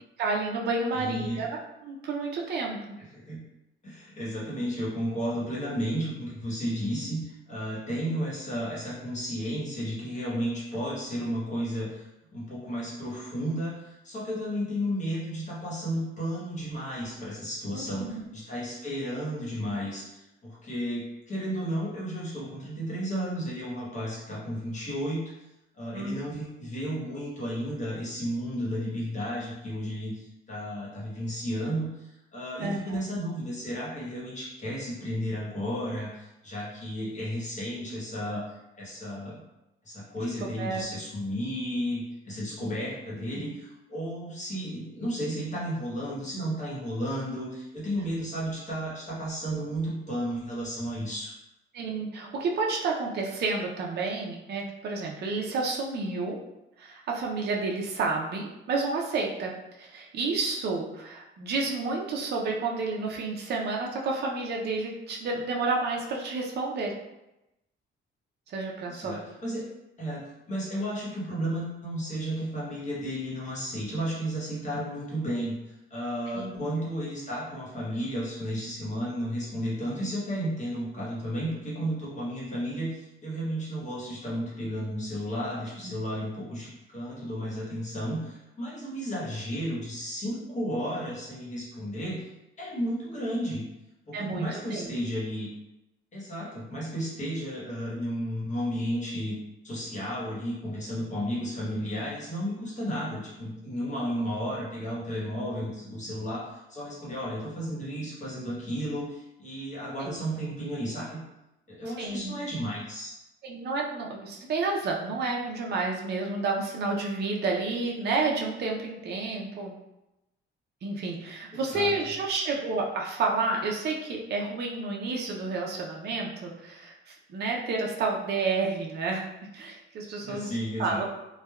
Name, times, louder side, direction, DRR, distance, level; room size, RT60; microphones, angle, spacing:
voice 1, 0.2-2.8 17.7-18.3 25.9-26.4 32.6-33.0 40.6-40.8 51.7-56.4 56.8-66.9 68.5-69.2 76.3-76.6 85.8-86.0 94.1-94.9 110.0-110.3 112.0-112.3 113.4-119.7 120.8-129.3 129.5-130.5 130.8-131.0, right 3 dB, 50° right, -1 dB, 0.5 m, -30 dB
voice 2, 0.9-1.4 3.1-3.4 3.8-25.3 25.8-39.4 39.8-51.3 68.9-69.6 70.0-75.6 75.9-92.3 92.6-93.6 94.1-95.5 96.1-99.4 99.6-111.2 111.7-113.1 121.5-121.9 130.2-131.0, equal, 35° left, -6 dB, 1.0 m, -33 dB
3.3 x 2.1 x 2.2 m, 0.92 s
cardioid pair, 140°, 21 cm